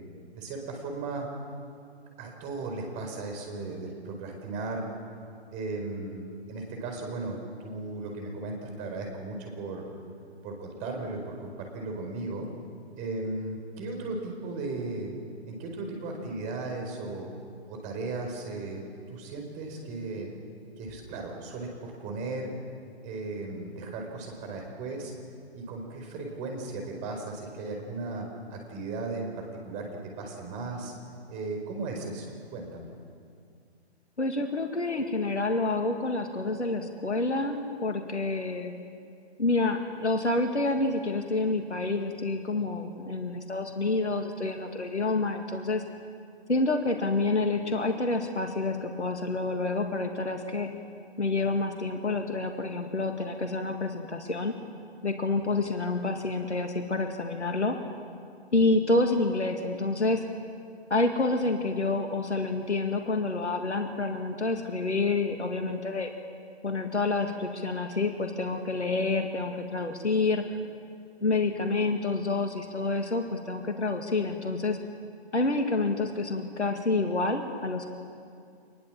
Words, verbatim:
De cierta forma, a todos les pasa eso de, de procrastinar. Eh, en este caso, bueno, tú lo que me comentas, te agradezco mucho por, por contármelo y por compartirlo conmigo. Eh, ¿qué otro tipo de, ¿En qué otro tipo de actividades o, o tareas eh, tú sientes que, que es, claro, sueles posponer, eh, dejar cosas para después? ¿Y con qué frecuencia te pasa? Si es que hay alguna actividad en particular que te pase más. Eh, ¿cómo es eso? Cuéntame. Pues yo creo que en general lo hago con las cosas de la escuela porque, mira, o sea, ahorita ya ni siquiera estoy en mi país, estoy como en Estados Unidos, estoy en otro idioma, entonces siento que también el hecho, hay tareas fáciles que puedo hacer luego, luego, pero hay tareas que me llevan más tiempo. El otro día, por ejemplo, tenía que hacer una presentación de cómo posicionar a un paciente y así para examinarlo, y todo es en inglés, entonces hay cosas en que yo, o sea, lo entiendo cuando lo hablan, pero al momento de escribir y obviamente de poner toda la descripción así, pues tengo que leer, tengo que traducir medicamentos, dosis, todo eso, pues tengo que traducir. Entonces hay medicamentos que son casi igual a los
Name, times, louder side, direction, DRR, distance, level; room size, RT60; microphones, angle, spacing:
voice 1, 0.3-1.3 2.2-4.9 5.5-9.8 10.4-12.5 13.0-15.1 15.5-17.3 17.7-18.8 19.1-20.3 20.8-22.5 23.0-25.1 25.5-30.9 31.3-32.9, right 3 dB, 20° right, 2 dB, 4.7 m, -36 dB
voice 2, 34.2-38.7 39.4-45.8 46.5-50.7 51.2-54.5 55.0-57.8 58.5-60.2 60.9-66.1 66.6-70.4 71.2-74.8 75.3-77.9, left 3 dB, 80° left, 4 dB, 2.2 m, -28 dB
26.0 x 21.0 x 7.6 m, 2.4 s
figure-of-eight pair, 135°, 34 cm